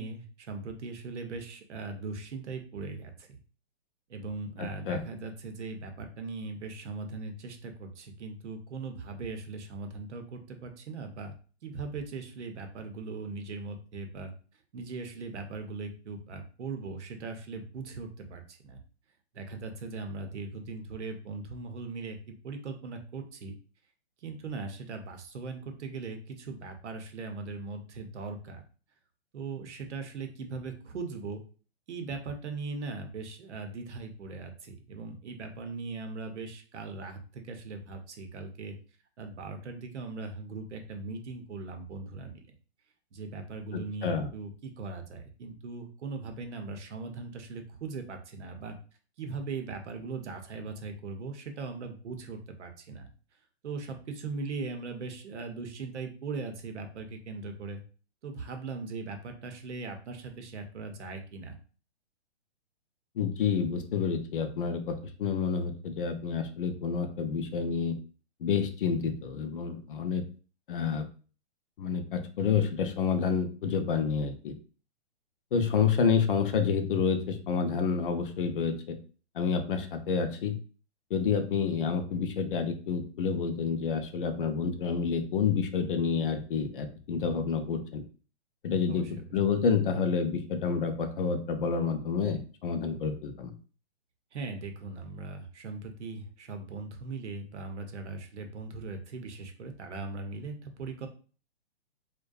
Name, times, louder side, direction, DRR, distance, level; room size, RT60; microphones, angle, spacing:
voice 1, 0.0-3.3 4.1-11.3 11.6-14.3 14.7-18.8 19.3-22.2 22.4-23.5 24.2-28.6 29.3-31.4 31.9-38.8 39.2-42.5 43.1-48.8 49.2-53.1 53.6-57.8 58.2-61.6 88.9-89.3 94.3-101.1, right 4 dB, 85° right, 5 dB, 0.7 m, -39 dB
voice 2, 4.6-5.0 43.7-44.3 63.2-68.0 68.4-70.2 70.7-71.1 71.8-74.5 75.5-79.0 79.4-80.6 81.1-88.0 88.6-93.5, left 6 dB, 50° left, 7 dB, 0.4 m, -29 dB
2.5 x 2.2 x 2.3 m, 0.38 s
hypercardioid pair, 150°, 34 cm